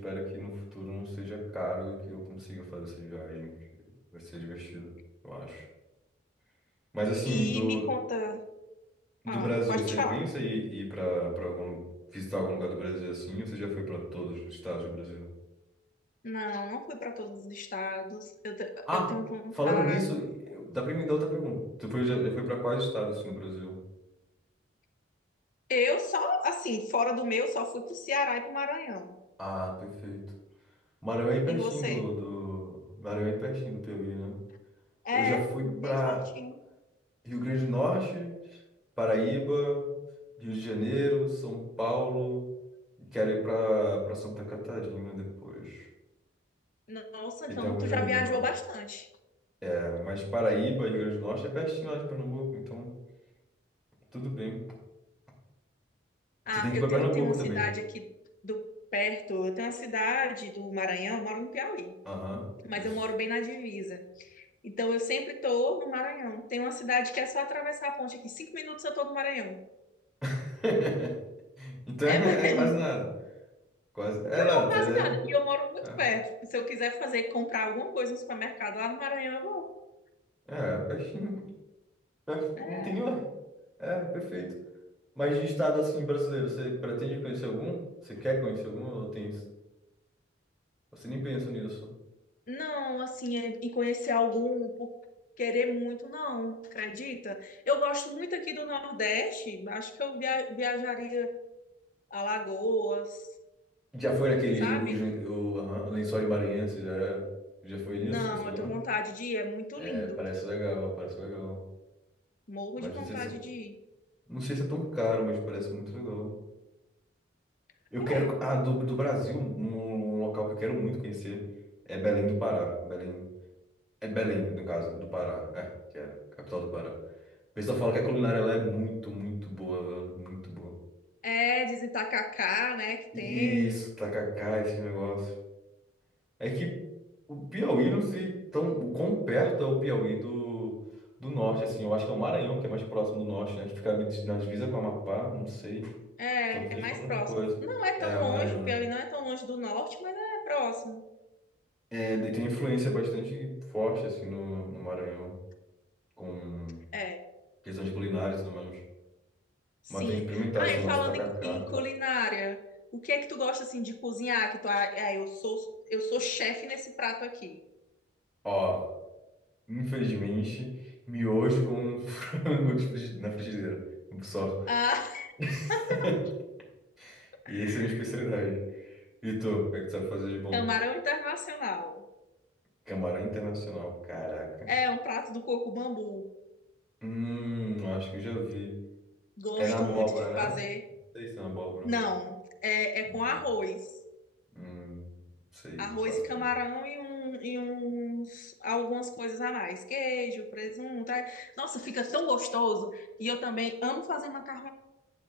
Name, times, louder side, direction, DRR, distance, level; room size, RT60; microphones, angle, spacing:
voice 1, 0.0-3.5 4.1-4.9 5.2-5.6 6.9-7.9 9.2-11.8 12.1-15.3 18.9-19.1 19.5-23.7 29.4-30.2 31.0-34.4 35.1-36.2 37.2-38.3 39.0-39.9 40.4-42.5 43.1-45.9 47.6-48.4 49.6-52.9 54.1-54.6 56.5-57.7 62.0-62.5 62.7-62.9 70.2-71.2 71.6-73.0 73.9-75.1 75.9-76.0 80.5-81.3 82.3-83.2 83.8-84.5 85.2-87.8 88.1-89.4 91.0-91.9 103.9-107.2 107.6-108.7 109.8-111.6 112.8-113.4 114.3-116.3 117.9-121.4 121.9-123.2 124.0-126.1 126.5-126.9 127.6-130.7 133.1-135.3 136.4-136.8 137.3-140.7 141.2-145.9 146.5-147.6 148.0-148.7 151.9-155.3 156.2-156.8 157.6-158.8 159.9-161.6 168.4-168.8 169.7-170.7 171.1-173.8 174.1-174.7 175.4-175.7 176.0-176.2 177.0-178.6 179.2-180.6 182.9-184.7 187.0-188.7 189.6-190.5 191.1-191.9 194.6-195.1 195.5-195.9, equal, ahead, -3 dB, 2.5 m, -31 dB
voice 2, 7.3-8.4 9.3-10.2 16.2-20.1 25.7-29.2 31.5-32.1 35.0-36.5 46.9-49.1 56.5-58.0 58.4-58.6 58.9-61.9 62.7-64.0 64.3-69.6 72.1-72.8 74.3-79.7 82.6-82.9 92.5-94.9 95.4-101.3 102.1-103.2 104.6-104.9 108.0-110.3 112.5-113.7 118.0-118.3 131.2-133.8 146.2-151.0 156.9-157.2 160.0-160.2 160.6-162.6 162.9-167.6 174.7-175.3 175.7-176.1 177.5-178.0 180.5-182.0 184.7-186.3 189.4-190.1 190.4-190.8 191.8-193.9 195.8-204.7, left 3 dB, 45° left, 7 dB, 0.6 m, -32 dB
11.5 x 7.6 x 2.4 m, 0.99 s
head